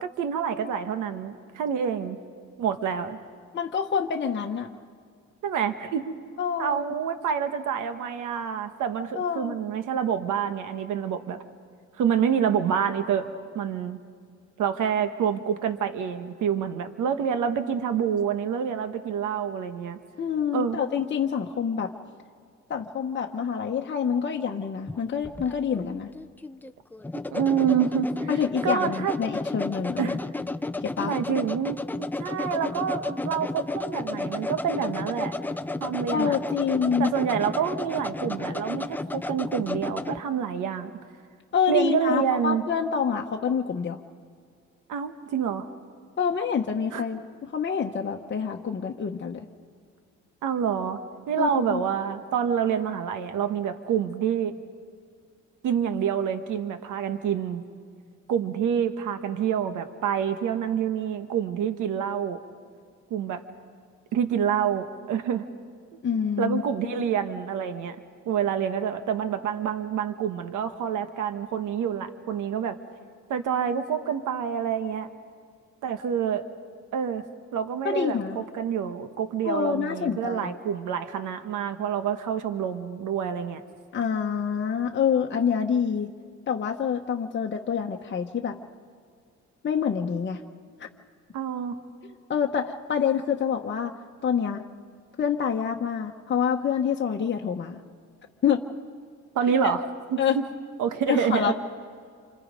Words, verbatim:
ก็กินเท่าไหร่ก็จ่ายเท่านั้นแค่นี้เองหมดแล้วมันก็ควรเป็นอย่างนั้นอะใช่ไหมเอาไม่ไปเราจะจ่ายทำไมอ่ะแต่มันคือคือมันไม่ใช่ระบบบ้านไงอันนี้เป็นระบบแบบคือมันไม่มีระบบบ้านนี่เตอมันเราแค่รวมกลุ่มกันไปเองฟิลเหมือนแบบเลิกเรียนแล้วไปกินชาบูอันนี้เลิกเรียนแล้วไปกินเหล้าอะไรเงี้ยเออแต่จริงๆสังคมแบบสังคมแบบมหาลัยที่ไทยมันก็อีกอย่างหนึ่งนะมันก็มันก็ดีเหมือนกันนะอืมมาถึงอีกอย่างในเชิงนึงเก็บปะหมายถึงใช่แล้วก็เราคนพูดแบบไหนมันก็เป็นแบบนั้นแหละตอนเรียนจริงแต่ส่วนใหญ่เราก็มีหลายกลุ่มแหละเราไม่ใช่คบกันกลุ่มเดียวก็ทำหลายอย่างเออดีนะเพราะว่าเพื่อนตองอ่ะเขาก็มีกลุ่มเดียวเอ้าจริงเหรอเออไม่เห็นจะมีใครเขาไม่เห็นจะแบบไปหากลุ่มกันอื่นกันเลยอ้าวเหรอนี่เราแบบว่าตอนเราเรียนมหาลัยอ่ะเรามีแบบกลุ่มที่กินอย่างเดียวเลยกินแบบพากันกินกลุ่มที่พากันเที่ยวแบบไปเที่ยวนั่นเที่ยวนี่กลุ่มที่กินเหล้ากลุ่มแบบที่กินเหล้าแล้วก็กลุ่มที่เรียนอะไรเงี้ยเวลาเรียนก็จะแต่มันแบบบางบางบางกลุ่มมันก็คอลแลบกันคนนี้อยู่ละคนนี้ก็แบบจอยๆก็คบกันไปอะไรเงี้ยแต่คือเออเราก็ไม่ได้แบบคบกันอยู่ก๊กเดียวเรามีเพื่อนหลายกลุ่มหลายคณะมากเพราะเราก็เข้าชมรมด้วยอะไรเงี้ยอ่าเอออันนี้ดีแต่ว่าเจอต้องเจอตัวอย่างในไทยที่แบบไม่เหมือนอย่างนี้ไงอ๋อเออแต่ประเด็นคือจะบอกว่าตอนเนี้ยเพื่อนตายยากมากเพราะว่าเพื่อนที่โซลิดี้โทรมาตอนนี้เหรอเออโอเค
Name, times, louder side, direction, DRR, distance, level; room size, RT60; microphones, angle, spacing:
voice 1, 0.0-2.2 2.6-3.2 5.4-6.2 6.6-11.4 12.0-13.3 13.5-14.0 14.6-20.0 20.5-20.8 27.3-28.3 28.6-29.1 30.0-30.2 31.0-35.4 35.8-36.4 37.0-40.9 41.7-42.6 44.9-45.7 46.9-47.0 50.4-51.0 51.3-54.5 55.6-57.6 58.3-62.4 63.1-63.4 64.1-65.4 66.4-68.0 68.3-72.8 73.3-75.1 75.8-76.4 76.9-77.2 77.5-83.6 91.3-91.8 99.3-99.8 100.1-100.4 100.8-101.5, right 8 dB, 80° right, 9 dB, 1.3 m, -27 dB
voice 2, 3.5-4.7 6.4-6.9 9.1-9.6 20.2-21.9 22.7-26.1 28.3-30.2 30.8-31.2 36.1-37.1 41.5-44.0 46.2-49.5 51.4-51.8 66.0-67.0 77.8-78.4 79.4-80.5 83.9-86.1 86.5-88.6 89.6-90.4 92.3-93.9 94.2-94.6 95.2-97.8 98.4-98.6 99.6-99.7 100.2-100.4 101.1-101.5, left 7 dB, 40° left, 1 dB, 1.1 m, -27 dB
sound 1, 24.9-40.2, left 2 dB, 5° left, 0.5 m, -32 dB
28.5 x 25.5 x 5.3 m, 2.1 s
cardioid pair, 90°, 30 cm